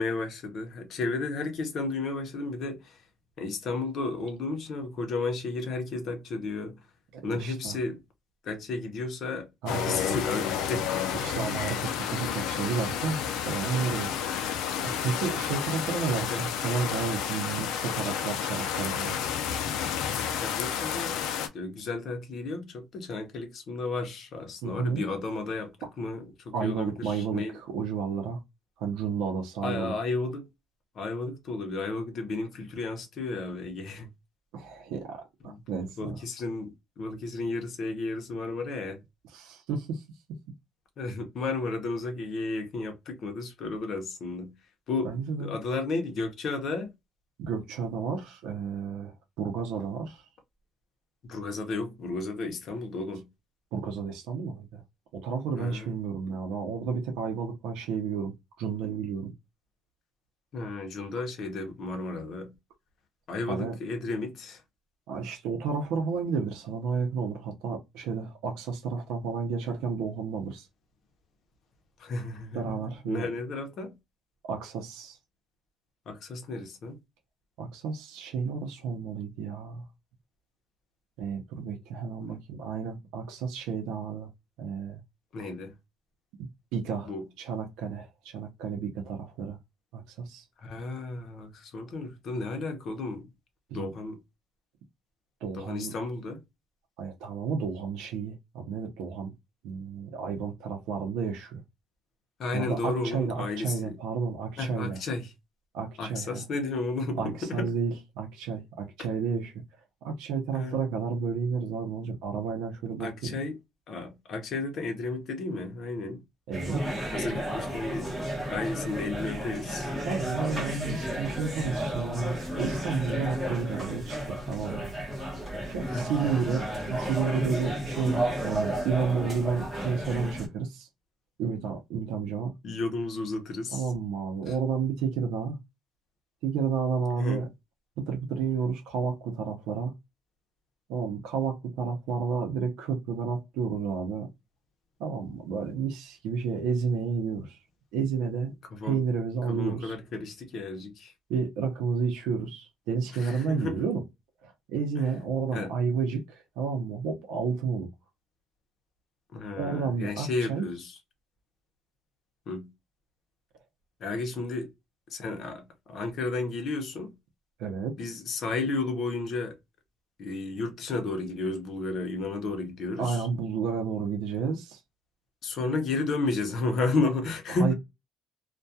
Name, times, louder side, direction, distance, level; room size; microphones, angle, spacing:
voice 1, 0.0-3.0 3.4-6.7 7.2-8.0 8.4-10.9 16.3-16.4 20.4-21.2 21.5-27.6 29.6-30.5 30.9-34.1 35.4-35.6 36.0-39.0 41.0-44.5 44.9-45.1 45.4-46.9 51.2-53.2 55.6-55.9 60.5-62.5 63.3-64.6 72.0-73.9 76.1-77.0 82.2-82.3 85.3-85.7 87.1-87.2 90.6-93.3 93.7-94.2 95.5-96.4 102.4-104.0 104.6-105.3 106.0-107.7 110.5-110.8 113.0-113.6 113.9-116.2 117.1-118.1 118.5-119.9 122.3-122.4 125.9-126.1 126.3-126.4 132.6-133.8 134.5-134.6 137.2-137.5 148.8-149.0 149.5-151.1 153.1-153.8 155.5-155.7 159.3-160.9 162.5-162.7 164.0-164.7 165.1-167.1 168.0-169.6 170.2-173.3 175.4-177.7, left 3 dB, 45° left, 0.7 m, -33 dB
voice 2, 7.1-7.8 9.6-10.1 11.1-13.2 13.5-14.2 15.0-19.2 24.6-25.0 26.5-28.4 28.8-29.9 34.5-36.2 39.3-40.0 45.0-45.6 47.4-50.2 53.7-54.8 55.1-59.3 63.5-63.8 65.1-70.7 72.5-73.3 74.5-75.2 77.6-79.8 81.2-84.3 84.6-85.0 86.4-87.1 87.4-89.6 89.9-90.4 93.7-93.9 95.4-96.0 97.0-99.3 99.6-101.6 102.5-105.0 105.7-106.4 107.2-109.6 110.0-113.4 116.5-117.0 120.0-124.9 125.7-130.9 131.4-132.5 133.7-135.6 136.4-137.5 138.0-139.9 140.9-144.3 145.0-147.6 147.9-148.5 148.8-150.0 151.3-154.0 154.4-157.9 159.6-160.7 167.6-168.0 173.0-174.8 177.5-177.7, right 6 dB, 85° right, 0.6 m, -31 dB
sound 1, 9.7-21.5, left 8 dB, 80° left, 0.4 m, -31 dB
sound 2, 116.5-130.5, equal, 5° right, 0.9 m, -32 dB
2.3 x 2.2 x 2.6 m
cardioid pair, 165°, 0 cm